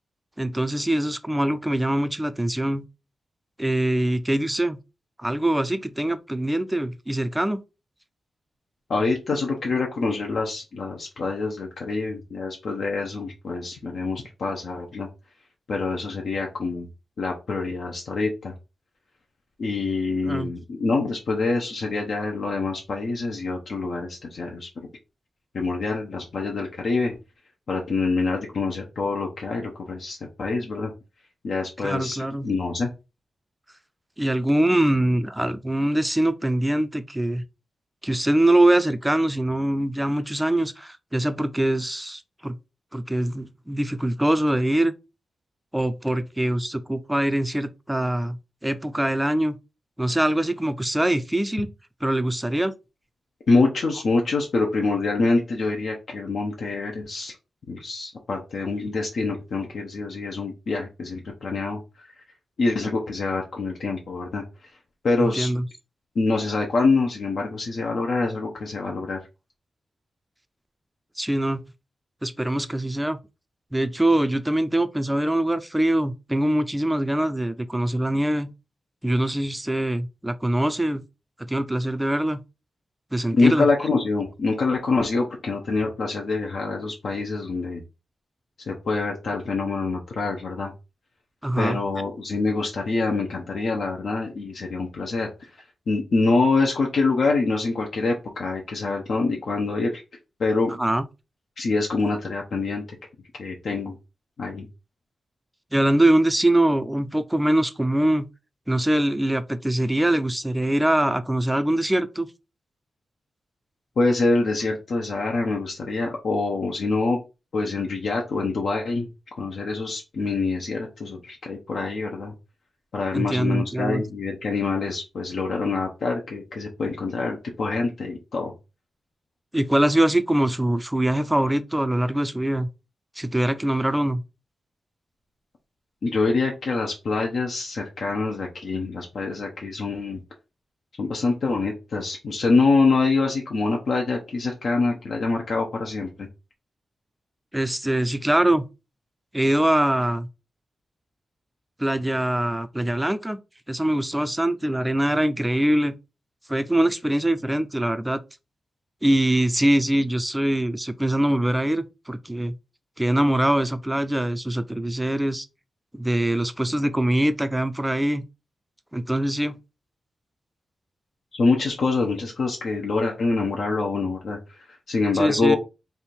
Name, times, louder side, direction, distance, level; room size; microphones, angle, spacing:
voice 1, 0.4-2.8 3.6-4.8 5.2-7.6 20.2-20.5 31.8-32.5 34.2-37.4 38.0-42.6 42.9-44.9 45.7-48.4 48.6-49.6 50.0-51.7 52.0-52.7 65.2-65.7 71.2-71.6 72.2-73.2 73.7-78.5 79.0-81.0 81.4-82.4 83.1-83.7 91.4-91.8 100.7-101.0 105.7-108.3 108.7-112.3 123.1-124.0 129.5-132.7 133.2-134.2 147.5-148.7 149.3-150.3 151.8-153.4 153.7-156.0 156.5-158.2 159.0-162.5 163.0-165.5 165.9-168.2 168.9-169.6 175.1-175.6, right 1 dB, 10° right, 0.4 m, -23 dB
voice 2, 8.9-15.1 15.7-16.9 17.2-18.5 19.6-24.9 25.5-27.2 27.7-30.9 31.4-32.2 32.4-32.9 53.5-57.4 57.7-62.1 62.6-64.4 65.0-65.5 66.1-69.2 83.3-87.8 88.7-90.7 91.6-95.5 95.9-100.0 100.4-100.8 101.6-102.8 103.4-104.0 104.4-104.7 114.0-117.2 117.5-119.1 119.4-122.3 122.9-128.5 136.0-140.2 141.0-146.3 171.3-174.6 174.9-175.6, left 3 dB, 70° left, 0.8 m, -25 dB
3.5 x 2.5 x 4.4 m
wide cardioid pair, 115°, 0 cm